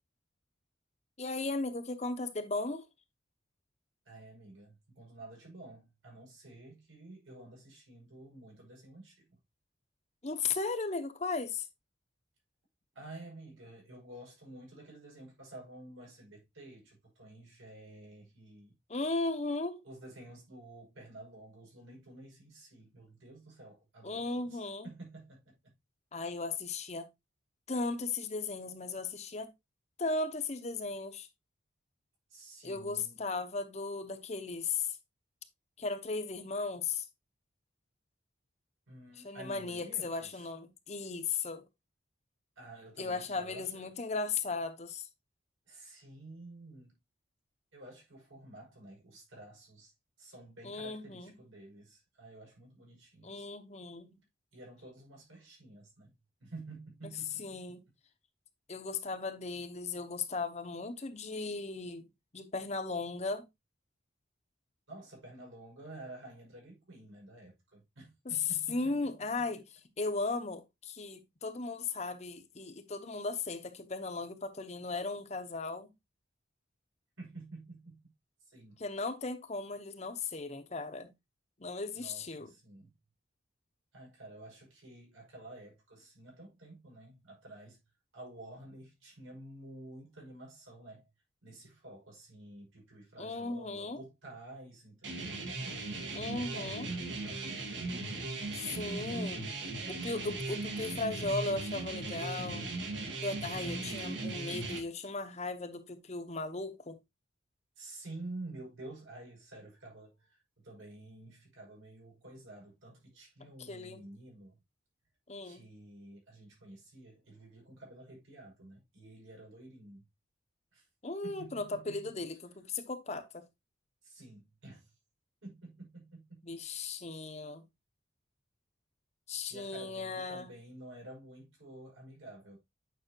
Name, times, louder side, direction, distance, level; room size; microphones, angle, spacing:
voice 1, 1.2-2.8 10.2-11.7 18.9-19.8 24.0-24.9 26.1-27.1 27.7-29.5 30.0-31.3 32.6-35.0 35.8-37.1 39.2-41.6 43.0-45.1 50.6-51.3 53.2-54.2 57.4-57.8 58.7-62.1 62.3-63.4 68.2-69.6 70.0-75.9 78.8-81.1 81.6-82.5 93.2-94.0 96.1-96.9 98.5-99.4 99.9-102.7 103.2-107.0 113.6-114.1 115.3-115.6 121.0-123.4 126.4-127.6 129.3-130.5, left 3 dB, 35° left, 0.8 m, -36 dB
voice 2, 4.1-9.4 12.9-18.7 19.8-25.6 32.3-33.2 38.9-40.5 42.6-43.9 45.7-46.9 47.7-53.5 54.5-56.1 56.4-57.8 64.9-69.1 77.2-78.0 78.4-78.8 82.0-82.9 83.9-87.8 88.1-91.1 91.4-95.4 95.7-97.7 107.8-114.6 115.4-120.1 120.7-120.9 121.2-122.1 124.0-124.9 125.4-126.3 129.5-132.6, right 2 dB, 85° right, 5.8 m, -50 dB
sound 1, 95.0-104.8, right 2 dB, 65° right, 1.7 m, -38 dB
9.1 x 5.5 x 2.9 m
head